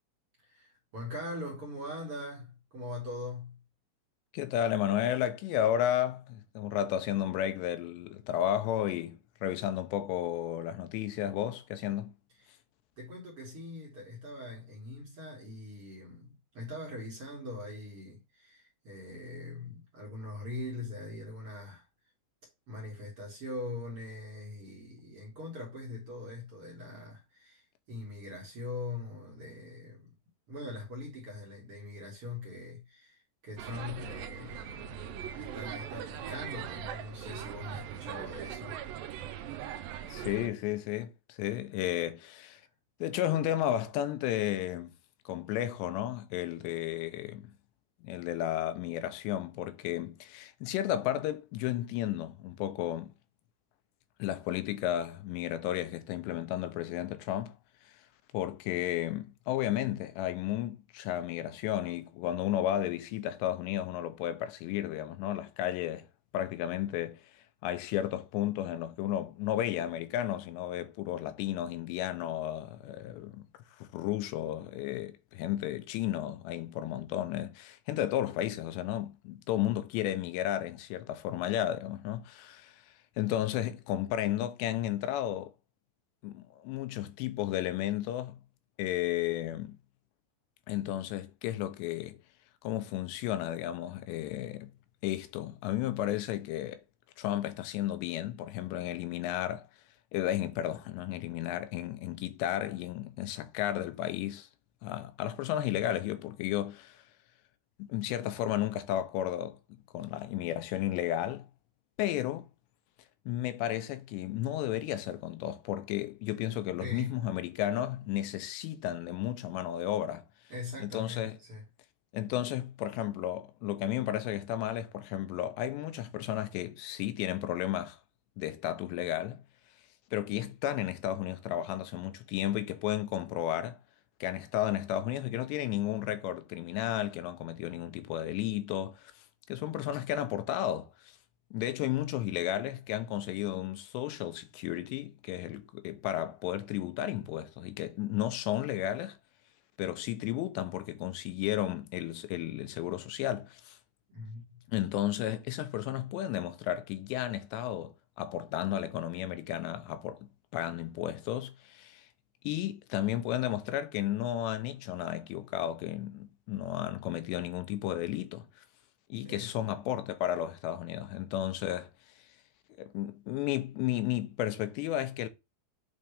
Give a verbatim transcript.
Juan Carlos, ¿cómo anda? ¿Cómo va todo? ¿Qué tal, Emanuel? Aquí ahora, un rato haciendo un break del trabajo y revisando un poco las noticias. ¿Vos qué haciendo? Te cuento que sí, esta- estaba en, en Insta y mm, estaba revisando ahí eh, algunos reels, de ahí algunas manifestaciones y, y en contra pues de todo esto de la inmigración, o de, bueno, las políticas de, la- de inmigración que, que Trump eh, está, está aplicando. No, no no sé si vos has escuchado de eso. Sí, sí, sí, sí. Eh, de hecho, es un tema bastante complejo, ¿no? El de, el de la migración, porque en cierta parte yo entiendo un poco las políticas migratorias que está implementando el presidente Trump. Porque obviamente hay mucha migración y cuando uno va de visita a Estados Unidos uno lo puede percibir, digamos, ¿no? Las calles prácticamente hay ciertos puntos en los que uno no ve ya americanos, sino ve puros latinos, indianos, eh, rusos, eh, gente chino, hay por montones, gente de todos los países, o sea, ¿no? Todo el mundo quiere emigrar en cierta forma allá, digamos, ¿no? Entonces comprendo que han entrado muchos tipos de elementos. eh, entonces, ¿qué es lo que, cómo funciona, digamos, eh, esto? A mí me parece que Trump está haciendo bien, por ejemplo, en eliminar, eh, en- perdón, no en eliminar, en, en quitar y en, en sacar del país a, a las personas ilegales. Yo, porque yo en cierta forma nunca estaba de acuerdo con la inmigración ilegal, pero me parece que no debería ser con todos, porque yo pienso que los Sí, mismos americanos necesitan de mucha mano de obra. exactamente, Entonces, sí. entonces, por ejemplo, lo que a mí me parece que está mal es, por ejemplo, hay muchas personas que sí tienen problemas de estatus legal, pero que ya están en Estados Unidos trabajando hace mucho tiempo y que pueden comprobar que han estado en Estados Unidos y que no tienen ningún récord criminal, que no han cometido ningún tipo de delito, que son personas que han aportado. De hecho, hay muchos ilegales que han conseguido un Social Security, que es el, eh, para poder tributar impuestos y que no son legales, pero sí tributan porque consiguieron el, el- el seguro social. Ujú. Entonces, esas personas pueden demostrar que ya han estado aportando a la economía americana, apor- pagando impuestos, y también pueden demostrar que no han hecho nada equivocado, que no han cometido ningún tipo de delito y que Sí, son aporte para los Estados Unidos. Entonces, mi, mi, mi perspectiva es que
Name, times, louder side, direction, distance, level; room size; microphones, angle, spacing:
voice 1, 0.4-3.6 13.0-21.9 22.7-30.1 30.5-35.0 35.3-38.7 116.8-117.2 120.5-121.6 154.1-154.6 169.2-169.5, left 2 dB, 40° right, 2.4 m, -42 dB
voice 2, 4.3-12.2 40.0-42.6 43.0-44.9 45.3-47.5 48.0-53.1 54.2-57.6 58.3-66.1 66.3-67.2 67.6-73.5 73.8-82.8 83.2-85.5 86.2-88.4 88.8-89.8 90.7-92.2 92.6-94.7 95.0-96.8 97.2-99.7 100.1-104.5 104.8-107.0 107.8-111.5 112.0-112.5 113.3-120.3 120.8-121.4 122.1-128.0 128.4-129.4 130.1-133.8 134.2-139.1 139.5-141.2 141.5-149.2 149.8-153.8 154.7-162.1 162.4-168.5 169.1-171.9 172.8-175.3, left 12 dB, 90° left, 2.9 m, -33 dB
sound 1, 33.6-40.5, right 10 dB, 80° right, 2.1 m, -41 dB
8.5 x 3.7 x 3.4 m
omnidirectional pair, 4.9 m